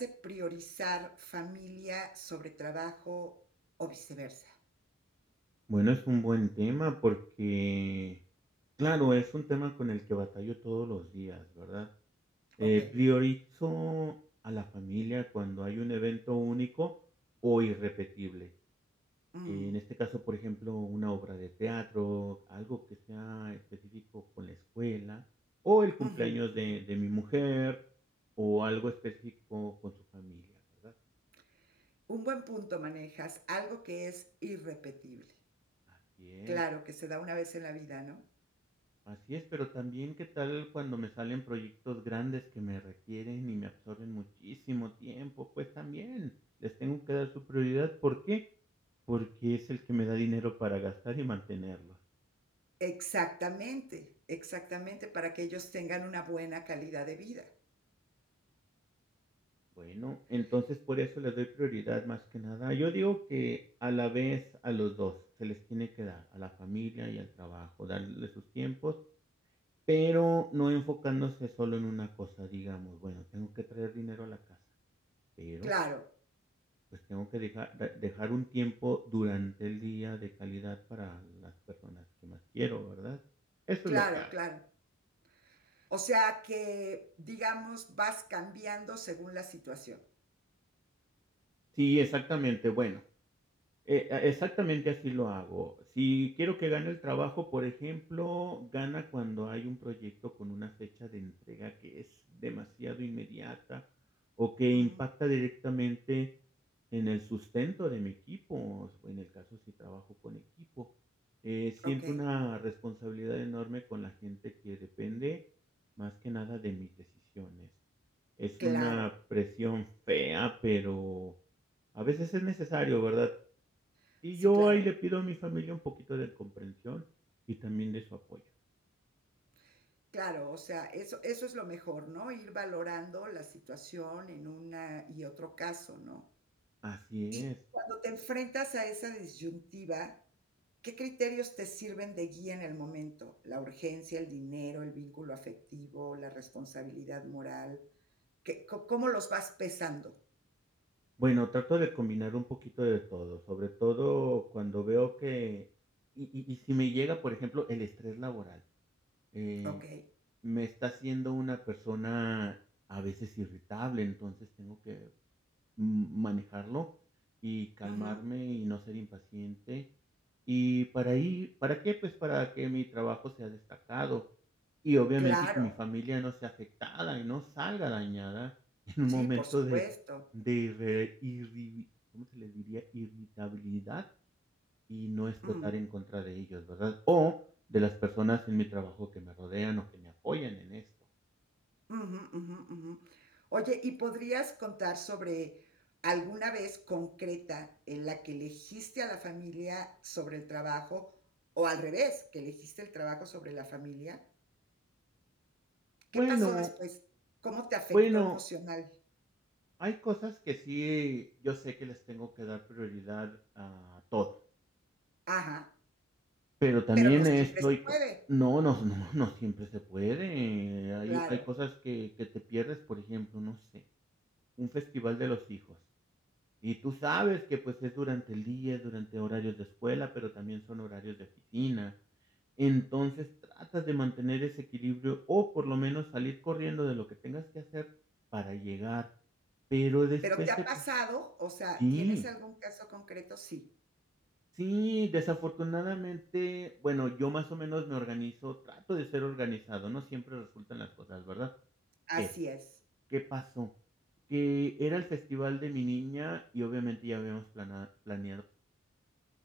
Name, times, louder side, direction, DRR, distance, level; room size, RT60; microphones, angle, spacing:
voice 1, 0.0-3.3 3.8-4.5 12.6-12.9 19.3-19.8 26.0-26.4 32.1-35.2 36.5-38.2 52.8-57.5 75.6-76.0 83.9-84.6 85.9-90.0 104.7-105.0 111.8-112.2 118.6-119.1 124.4-124.8 130.1-136.2 137.3-137.5 137.7-140.1 140.8-147.8 148.4-150.1 159.6-160.0 167.8-168.2 175.2-175.7 179.1-180.2 185.4-185.7 191.9-193.0 193.5-195.5 196.0-201.1 201.6-204.2 206.1-206.9 207.4-208.9 215.3-215.7 217.0-218.1 221.1-221.4 240.2-243.6 252.1-252.6, right 3 dB, 45° right, 5 dB, 1.4 m, -37 dB
voice 2, 5.7-8.2 8.8-11.9 12.6-14.2 14.4-16.9 17.4-18.5 19.4-22.8 23.1-23.6 23.9-25.2 25.6-27.8 28.4-30.4 30.8-30.9 36.2-36.6 39.1-45.3 45.6-46.3 46.6-48.4 49.1-51.9 59.8-65.1 65.4-68.3 68.6-68.9 69.9-74.4 75.4-75.7 77.1-81.5 81.8-83.2 83.7-84.2 91.8-93.0 93.9-100.1 100.4-102.0 102.3-103.8 104.4-106.3 106.9-109.4 109.8-110.4 110.8-110.9 111.4-114.4 114.6-115.4 116.0-116.9 117.4-117.7 118.4-121.3 121.9-123.3 124.2-125.8 126.1-127.0 127.6-128.1 128.3-128.4 136.8-137.5 151.2-152.4 152.8-155.6 156.2-158.6 159.3-159.8 160.4-162.5 162.9-165.1 165.8-166.9 167.4-169.1 169.3-169.8 170.5-173.6 173.9-174.2 174.8-176.5 176.8-178.5 179.0-179.8 180.3-181.8 182.1-184.0 184.9-187.4 187.7-190.8 206.1-206.7 207.9-208.4 209.8-214.3 216.6-217.8 218.3-223.6 224.6-225.6 226.6-231.2 231.5-231.9 232.6-233.3 233.6-237.8 238.3-239.1 239.7-240.5 241.8-242.2 244.5-251.5 252.2-252.3 253.1-253.7 254.3-258.4, right 1 dB, 15° right, 5 dB, 0.4 m, -34 dB
15.0 x 7.8 x 2.7 m, 0.42 s
head